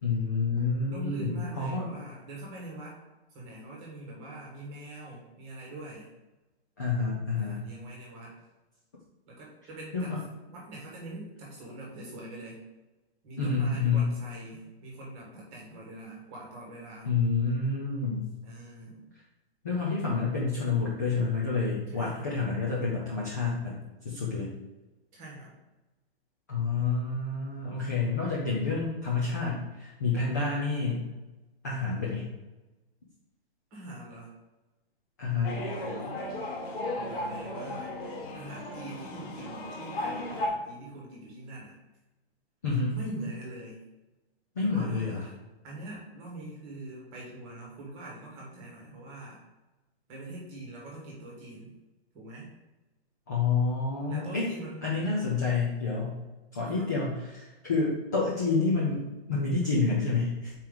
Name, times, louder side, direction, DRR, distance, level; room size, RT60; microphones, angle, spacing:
voice 1, 0.0-1.9 6.8-7.6 9.9-10.2 13.4-14.1 17.0-18.3 19.6-23.8 24.0-24.5 26.5-31.1 31.6-32.3 35.2-35.6 42.6-43.0 44.6-45.3 53.3-54.5 54.8-56.2 56.5-60.5, left 4 dB, 15° left, -6 dB, 0.5 m, -28 dB
voice 2, 0.9-3.0 3.3-6.1 7.3-8.3 9.3-10.2 10.5-12.6 13.2-17.1 18.4-19.0 21.9-22.3 25.1-25.6 33.7-34.3 35.6-36.2 36.9-38.0 38.3-41.8 42.9-43.8 44.6-45.3 45.6-49.4 50.1-51.7 52.1-52.5 54.1-54.9 56.7-56.9, right 1 dB, 15° right, -3 dB, 1.4 m, -43 dB
sound 1, 35.4-40.5, left 1 dB, 60° left, 1.8 m, -35 dB
6.7 x 4.6 x 3.7 m, 1.1 s
hypercardioid pair, 175°, 32 cm